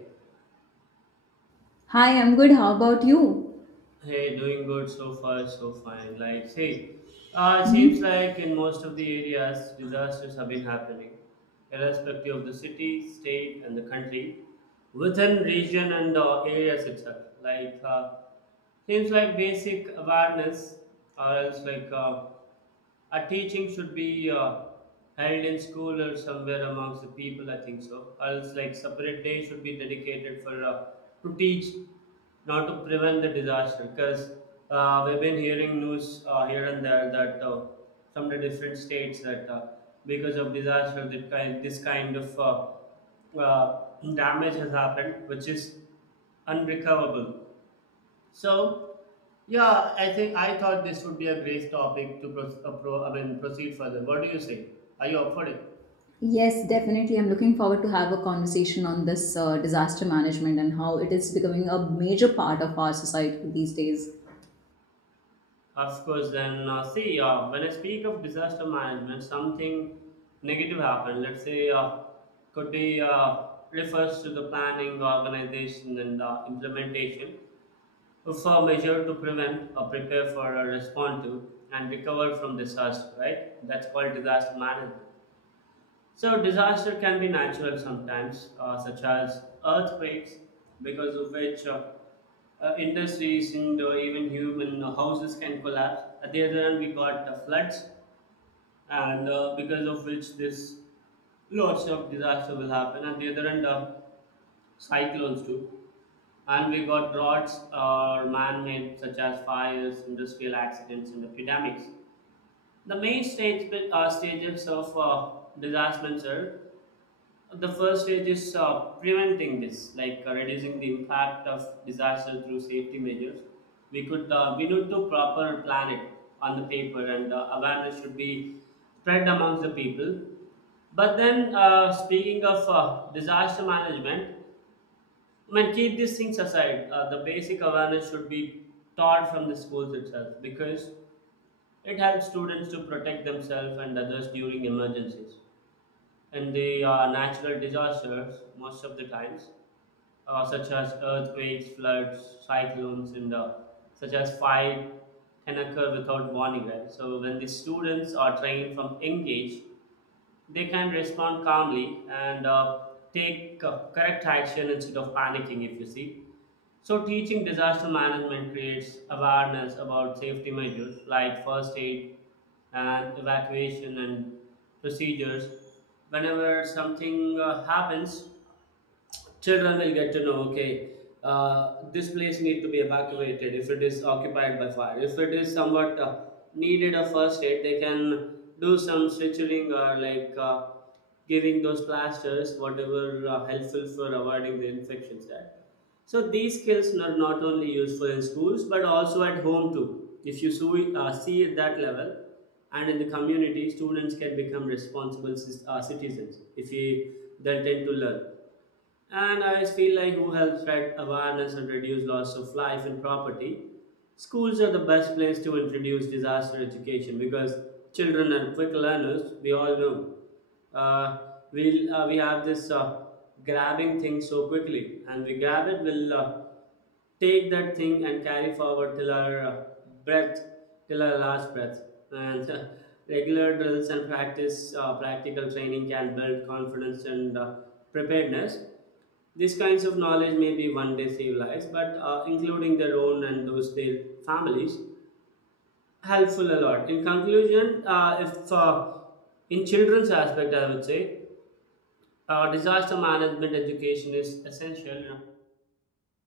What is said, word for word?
Hi, I'm good. How about you? Hey, doing good so far, so fine. Like, hey, uh, it seems Mhm. like in most of the areas, disasters have been happening, irrespective of the city, state, and the country, within region and the areas itself. Like, uh, seems like basic awareness, or else like uh, a teaching should be uh, held in school or somewhere amongst the people. I think so. Or else, like, separate day should be dedicated for uh, to teach not to prevent the disaster because uh, we've been hearing news uh, here and there that uh, from the different states that uh, because of disaster that kind this kind of uh, uh, damage has happened which is unrecoverable. So yeah, I think I thought this would be a great topic to pro- uh, pro- I mean proceed further. What do you say? Are you up for it? Yes, definitely. I'm looking forward to have a conversation on this uh, disaster management and how it is becoming a major part of our society these days. Of course, then uh, see, uh, when I speak of disaster management, something negative happened. Let's say uh, could be uh, refers to the planning, organization, and uh, implementation of a measure to prevent or prepare for or respond to and recover from disaster. Right? That's called disaster management. So disaster can be natural sometimes, uh, such as earthquakes, because of which uh, uh, industries and uh, even human houses can collapse. At the other end, we got uh, floods, and uh, because of which this lots of disaster will happen. At the other end, uh, cyclones too. And we got droughts or man-made, such as fires, industrial accidents, and epidemics. The main stage, uh, stages of uh, disasters are the first stage is uh, preventing this, like uh, reducing the impact of disaster through safety measures. We could uh, we need to proper plan it on the paper, and uh, awareness should be spread amongst the people. But then, uh, speaking of uh, disaster management, I mean, keep these things aside. Uh, the basic awareness should be taught from the schools itself because it helps students to protect themselves and others during emergencies and the uh, natural disasters most of the times uh, such as earthquakes, floods, cyclones, and uh, such as fire can occur without warning. Right? So when the students are trained from young age, they can respond calmly and uh, take uh, correct action instead of panicking. If you see, so teaching disaster management creates awareness about safety measures like first aid and evacuation and procedures. Whenever something uh, happens, children will get to know, okay, uh, this place need to be evacuated if it is occupied by fire. If it is somewhat uh, needed a first aid, they can do some stitching or like uh, giving those plasters, whatever uh, helpful for avoiding the infections there. So these skills are not only useful in schools but also at home too. If you see, uh, see at that level, and in the community, students can become responsible cis- uh, citizens if we they tend to learn. And I feel like who helps spread awareness and reduce loss of life and property. Schools are the best place to introduce disaster education because children are quick learners. We all know. Uh, we'll, uh, we have this uh, grabbing thing so quickly, and we grab it. We'll uh, take that thing and carry forward till our uh, breath, till our last breath. And uh, regular drills and practice, uh, practical training can build confidence and uh, preparedness. These kinds of knowledge may be one day save lives, but uh, including their own and those their families, helpful a lot. In conclusion, uh, if uh, in children's aspect, I would say uh, disaster management education is essential.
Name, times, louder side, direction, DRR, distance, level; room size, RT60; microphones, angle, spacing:
voice 1, 1.9-3.4 7.7-7.9 56.2-64.0, left 1 dB, 10° left, 4 dB, 0.4 m, -22 dB
voice 2, 4.0-6.8 7.1-11.1 11.7-14.3 14.9-18.1 18.9-20.7 21.2-22.2 23.1-24.5 25.2-30.8 31.2-31.7 32.5-34.3 34.7-37.6 38.2-39.6 40.0-42.6 43.3-43.7 44.0-45.7 46.5-47.3 48.4-48.7 49.5-54.6 55.0-55.5 65.8-69.9 70.4-71.9 72.5-73.4 73.7-77.3 78.3-81.4 81.7-83.4 83.6-84.9 86.2-89.4 89.6-90.2 90.8-91.8 92.6-95.9 96.2-97.8 98.9-100.7 101.5-103.8 104.8-105.6 106.5-111.9 112.9-115.3 115.6-116.5 117.5-123.3 123.9-126.0 126.4-128.4 129.1-130.2 130.9-134.2 135.5-138.5 139.0-140.9 141.8-145.3 146.3-148.3 148.6-149.4 150.3-152.1 152.5-153.5 154.0-154.8 155.5-159.5 160.5-162.7 163.1-166.1 166.9-172.0 172.7-174.3 174.8-175.5 176.1-178.2 179.1-180.8 181.2-186.1 186.5-188.2 188.6-190.6 191.3-195.4 196.1-199.9 200.2-202.1 202.7-206.3 206.6-207.0 207.4-208.2 209.1-213.6 214.3-217.5 217.9-220.0 220.7-221.1 221.5-222.9 223.5-226.3 227.2-229.5 230.1-230.3 230.9-231.7 232.1-232.6 233.1-237.5 237.9-238.6 239.4-244.0 244.3-244.8 246.0-248.8 249.5-251.1 252.3-255.1, right 2 dB, 45° right, 5 dB, 0.8 m, -27 dB
6.8 x 2.5 x 2.9 m, 0.88 s
cardioid pair, 45°, 37 cm